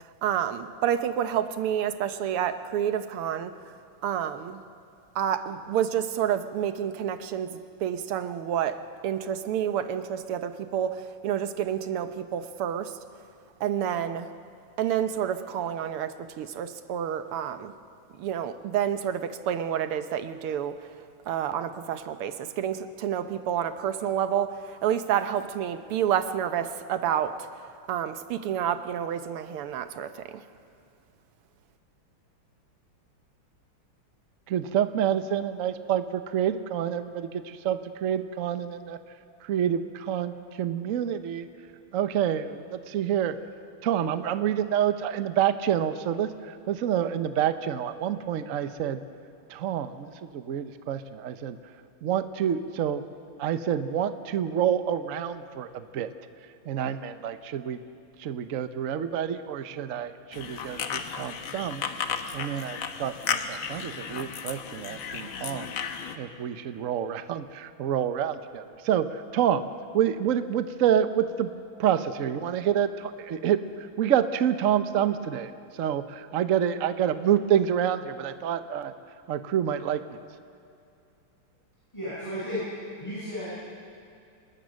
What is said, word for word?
Um, but I think what helped me, especially at Creative Con, um, uh, was just sort of making connections based on what interests me, what interests the other people, you know, just getting to know people first, and then, and then sort of calling on your expertise, or, or um, you know, then sort of explaining what it is that you do uh, on a professional basis. Getting to know people on a personal level, at least that helped me be less nervous about um, speaking up, you know, raising my hand, that sort of thing. Good stuff, Madison. A nice plug for Creative Con. Everybody get yourself to Creative Con and in the Creative Con community. Okay, let's see here. Tom, I'm, I'm reading notes in the back channel. So let's listen to in the back channel. At one point I said, Tom, this is the weirdest question. I said, want to, so I said, want to roll around for a bit. And I meant like, should we should we go through everybody, or should I should we go through Tom some? And then I thought to myself, that was a weird question asking Tom if we should roll around roll around together. So Tom, what, what, what's the what's the process here? You want to hit a hit? We got two Tom's thumbs today, so I gotta I gotta move things around here. But I thought uh, our crew might like these. Yeah. So I think you said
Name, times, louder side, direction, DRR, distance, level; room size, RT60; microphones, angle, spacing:
voice 1, 0.0-3.5 4.0-4.6 5.1-13.0 13.6-14.3 14.8-17.7 18.2-20.9 21.3-27.5 27.9-30.4, right 9 dB, 85° right, 10 dB, 1.8 m, -29 dB
voice 2, 34.5-39.0 39.4-41.5 41.9-43.4 43.8-49.0 49.5-51.6 52.0-53.0 53.4-56.1 56.7-57.8 58.2-61.8 62.3-65.7 66.2-69.7 69.9-71.5 71.8-75.5 75.8-78.9 79.3-80.2, right 9 dB, 55° right, 10 dB, 0.9 m, -28 dB
sound 1, 60.3-66.2, left 7 dB, 65° left, 1.8 m, -34 dB
voice 3, 81.9-82.7 83.0-83.5, left 1 dB, 15° left, -11 dB, 7.7 m, -33 dB
27.0 x 20.0 x 6.4 m, 2.5 s
omnidirectional pair, 2.4 m